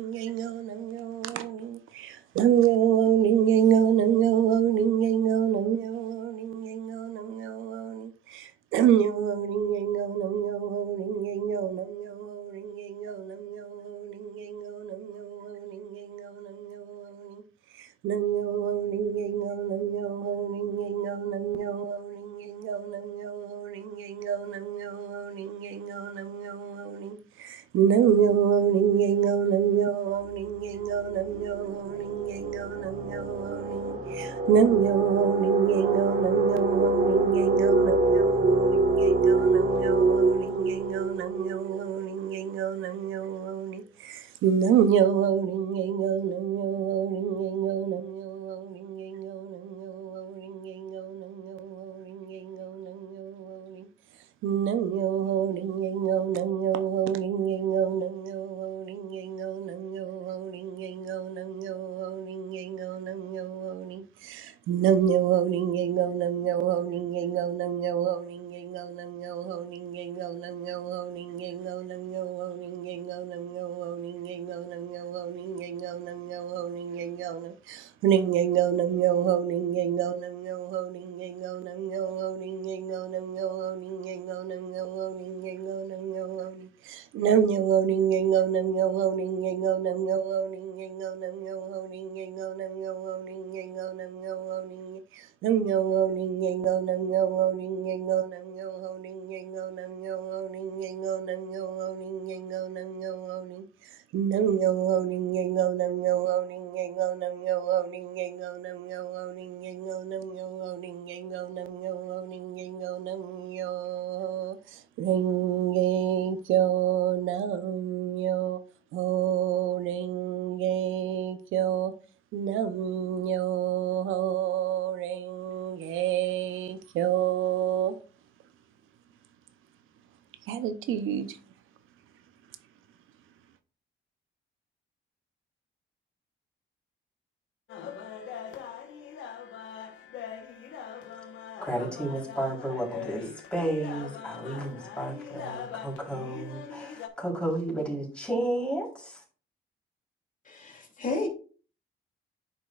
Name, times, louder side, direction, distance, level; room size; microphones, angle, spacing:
voice 1, 0.0-17.4 17.7-53.9 54.4-103.7 104.1-118.6 118.9-121.9 122.3-127.9 130.4-131.4, right 9 dB, 85° right, 0.7 m, -28 dB
sound 1, 30.2-30.5 30.8-42.4, right 2 dB, 55° right, 1.6 m, -26 dB
sound 2, 137.7-147.1, left 8 dB, 80° left, 1.2 m, -41 dB
voice 2, 141.6-149.2, right 1 dB, 5° left, 3.7 m, -32 dB
voice 3, 150.5-151.3, left 3 dB, 40° left, 2.6 m, -32 dB
10.0 x 5.2 x 2.4 m
cardioid pair, 90°, 20 cm